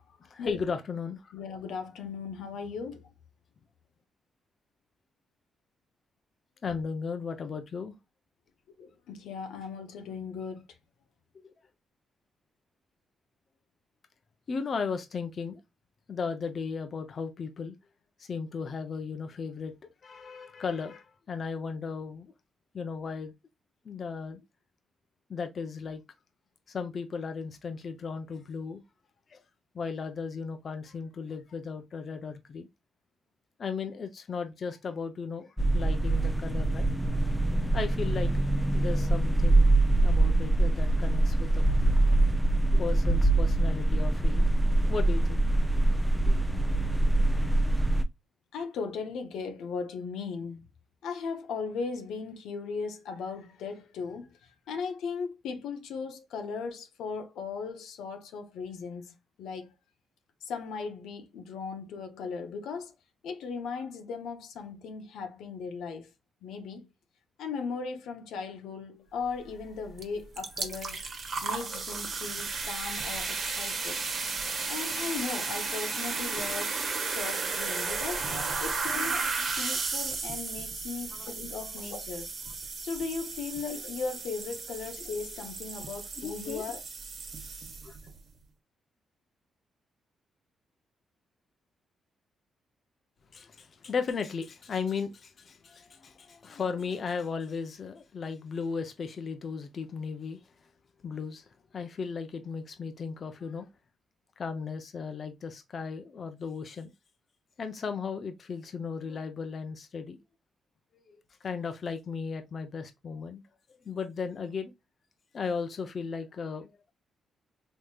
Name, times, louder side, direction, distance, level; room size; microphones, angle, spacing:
voice 1, 0.2-1.3 6.6-7.9 14.5-15.6 16.1-17.7 18.2-19.7 20.0-22.3 22.7-23.3 23.8-24.4 25.3-26.0 26.7-28.8 29.3-29.4 29.7-32.7 33.6-36.9 37.7-38.3 38.7-39.8 40.0-41.6 42.7-44.5 44.8-45.5 46.2-46.4 78.2-78.3 78.9-79.3 81.1-81.3 86.2-86.7 87.8-88.0 93.3-100.4 101.0-101.4 101.7-103.7 104.4-106.9 107.6-110.2 110.9-111.0 111.4-113.4 113.8-114.7 115.3-116.7, left 5 dB, 50° left, 0.6 m, -36 dB
voice 2, 1.3-3.1 8.8-10.7 48.5-50.7 51.0-59.7 60.4-62.9 63.2-66.1 66.4-66.9 67.4-71.1 71.4-74.0 74.7-82.3 82.8-86.8, left 5 dB, 85° left, 0.8 m, -37 dB
sound 1, 35.6-48.0, right 2 dB, ahead, 0.5 m, -24 dB
sound 2, 70.0-70.1 70.3-88.1, right 4 dB, 50° right, 1.2 m, -34 dB
3.6 x 3.0 x 2.3 m
cardioid pair, 80°, 0 cm